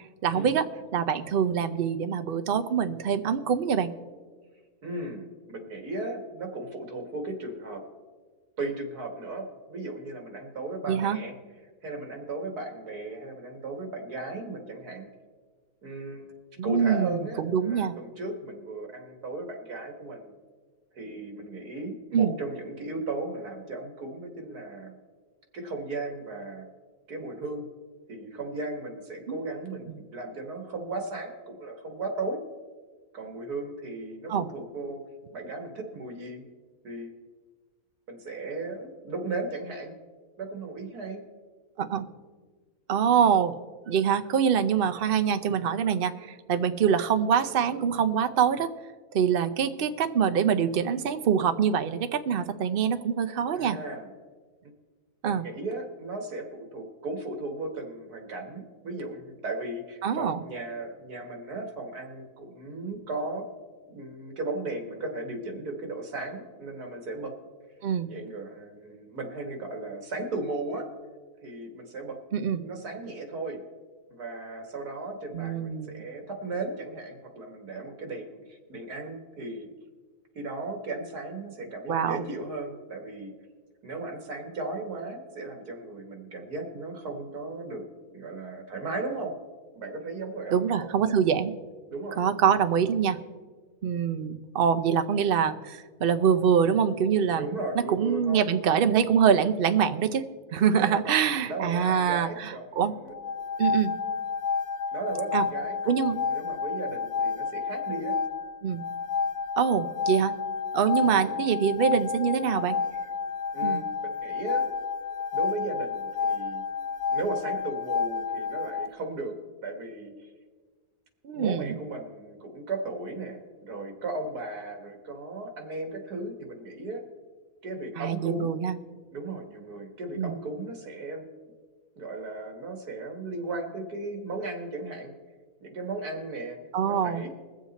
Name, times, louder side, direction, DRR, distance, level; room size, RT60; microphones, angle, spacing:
voice 1, 0.2-0.6 0.9-3.9 10.9-11.2 16.6-17.9 22.1-22.4 29.3-29.4 29.9-30.0 34.3-34.5 41.8-42.1 42.9-43.5 43.9-48.7 49.1-53.8 55.2-55.4 60.0-60.4 67.8-68.1 72.3-72.6 75.3-76.0 81.9-82.2 90.5-91.5 92.2-93.2 93.8-97.6 97.9-100.2 100.5-102.9 103.6-103.9 105.3-105.4 105.9-106.2 108.6-108.8 109.6-110.3 110.7-112.8 113.6-113.8 121.2-121.8 128.0-128.8 130.2-130.3 136.7-137.2, right 7 dB, 55° right, 8 dB, 0.6 m, -25 dB
voice 2, 4.8-7.8 8.6-11.4 11.8-15.1 15.8-16.3 16.6-20.3 20.9-25.0 25.5-26.7 27.1-27.7 28.1-32.4 33.1-35.0 35.3-36.4 36.8-37.1 38.1-39.9 40.4-41.2 53.6-54.1 55.2-63.5 63.9-67.3 68.1-70.9 71.4-72.2 72.6-73.6 74.1-79.7 80.4-83.3 83.8-87.8 88.1-89.3 89.7-90.6 91.9-92.2 97.3-98.4 100.5-101.1 101.5-103.2 104.9-106.0 106.2-108.2 111.1-111.4 113.5-114.7 115.3-116.7 117.1-119.3 119.6-120.1 121.3-127.0 127.6-128.5 129.1-131.3 132.0-135.1 135.6-136.6 136.9-137.3, right 2 dB, 80° right, 4 dB, 2.1 m, -36 dB
sound 1, 103.1-118.9, left 5 dB, 80° left, 1.2 m, -30 dB
21.5 x 7.3 x 4.1 m, 1.5 s
omnidirectional pair, 1.6 m